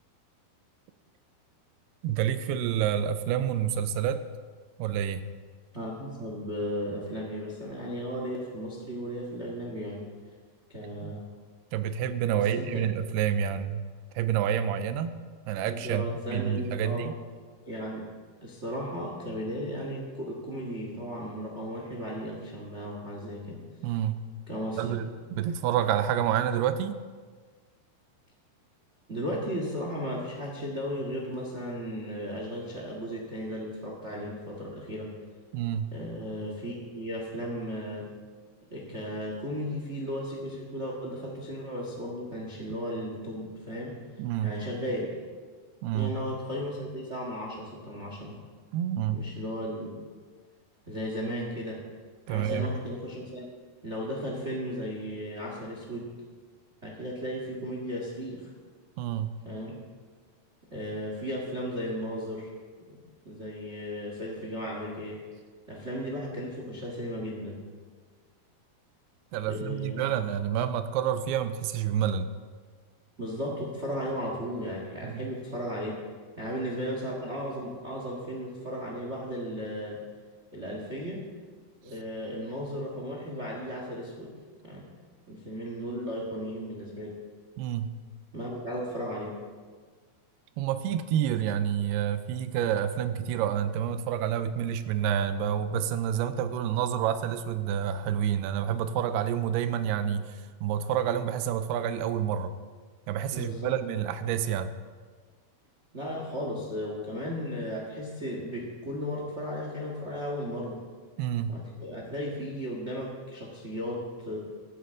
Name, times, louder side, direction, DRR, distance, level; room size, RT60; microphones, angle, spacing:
voice 1, 2.0-4.2 4.8-5.2 11.0-11.1 11.7-13.9 14.2-15.2 15.5-17.2 23.8-24.2 24.8-27.0 35.5-35.9 44.2-44.5 45.8-46.2 48.7-49.2 52.3-52.7 59.0-59.3 69.3-72.3 75.0-75.2 87.6-87.9 90.6-102.5 103.1-104.7 111.2-111.6, right 9 dB, 85° right, 11 dB, 2.7 m, -28 dB
voice 2, 5.7-10.1 10.7-11.3 12.3-12.8 15.7-17.1 17.6-18.0 18.4-23.6 24.5-25.0 29.1-35.1 35.9-38.1 38.7-43.9 44.4-45.1 45.9-48.4 49.1-50.0 50.9-51.8 52.3-53.5 53.8-56.1 56.8-58.5 59.4-59.8 60.7-62.5 62.9-63.0 63.2-65.2 65.7-67.6 69.4-70.1 73.2-76.0 76.4-80.0 80.5-81.3 81.8-84.3 84.6-84.9 85.3-87.2 88.3-89.4 103.3-103.7 105.9-110.8 111.5-114.4, equal, 45° right, -1 dB, 0.9 m, -35 dB
15.5 x 13.0 x 3.7 m, 1.5 s
omnidirectional pair, 4.5 m